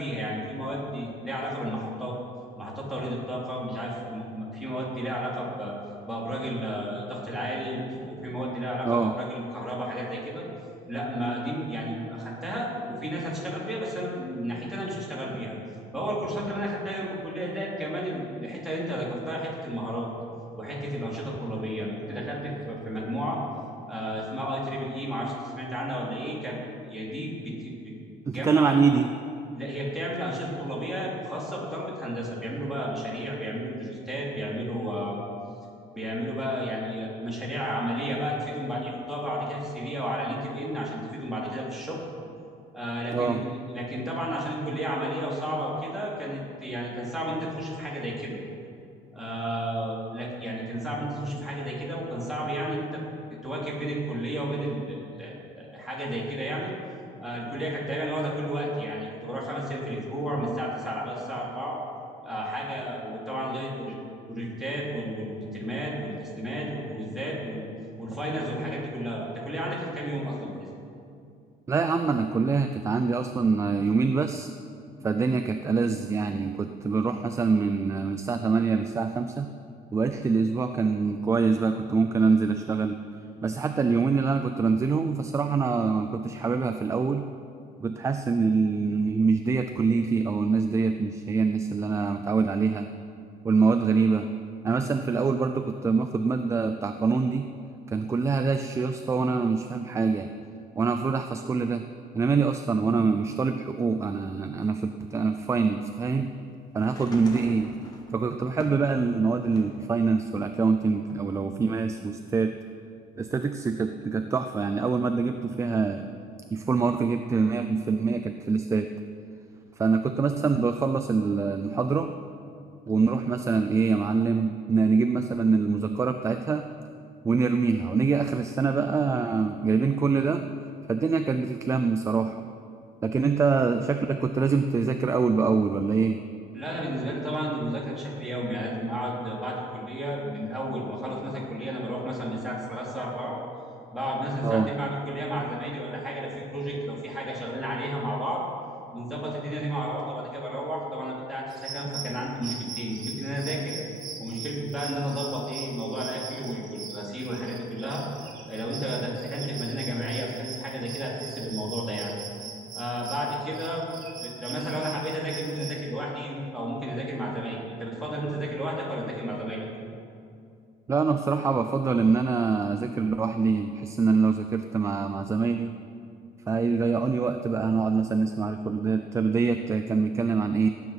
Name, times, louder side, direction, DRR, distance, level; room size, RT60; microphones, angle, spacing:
voice 1, 0.0-2.1 2.6-5.7 6.1-10.4 10.9-15.6 15.9-20.1 20.6-23.4 23.9-26.6 26.9-27.7 28.3-28.8 29.5-35.2 35.9-42.0 42.7-48.4 49.1-53.0 53.4-56.7 57.2-61.8 62.2-63.9 64.3-67.6 68.0-70.5 136.5-143.4 143.9-148.4 148.9-153.8 154.2-158.0 158.5-162.1 162.7-163.8 164.2-169.6, equal, ahead, -6 dB, 3.7 m, -32 dB
voice 2, 28.3-29.1 43.1-43.4 71.7-74.5 75.0-79.5 79.9-83.0 83.4-87.2 87.8-92.9 93.4-94.3 94.6-97.5 97.9-100.3 100.8-101.8 102.1-106.3 106.7-107.7 108.1-112.6 113.2-116.1 116.5-118.9 119.8-122.1 122.9-126.7 127.2-130.4 130.9-132.4 133.0-136.2 144.4-144.7 170.9-175.7 176.5-180.7, right 4 dB, 20° right, 8 dB, 0.4 m, -25 dB
sound 1, 106.8-109.8 110.3-111.5 112.5-112.6, left 2 dB, 25° left, 1.7 m, -42 dB
Morning crickets and bird, 151.5-165.8, right 6 dB, 55° right, 2.3 m, -40 dB
17.5 x 9.5 x 5.9 m, 2.4 s
cardioid pair, 150°, 16 cm